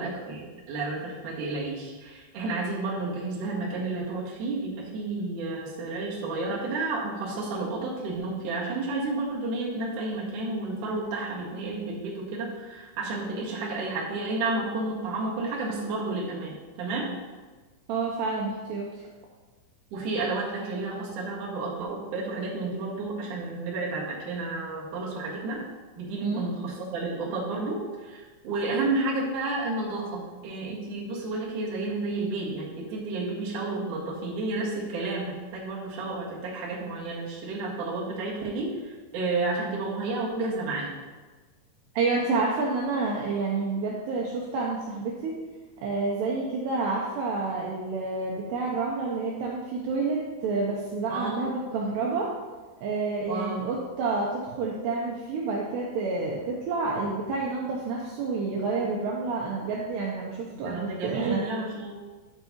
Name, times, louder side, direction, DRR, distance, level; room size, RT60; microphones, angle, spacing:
voice 1, 0.0-17.1 19.9-25.6 26.0-40.9 51.1-51.5 53.3-53.7 60.7-62.0, right 3 dB, 55° right, -4 dB, 2.5 m, -31 dB
voice 2, 17.9-18.9 26.2-26.5 41.9-45.3 45.8-52.3 52.8-61.4, right 3 dB, 80° right, -3 dB, 2.5 m, -29 dB
11.0 x 7.8 x 3.0 m, 1.3 s
omnidirectional pair, 5.8 m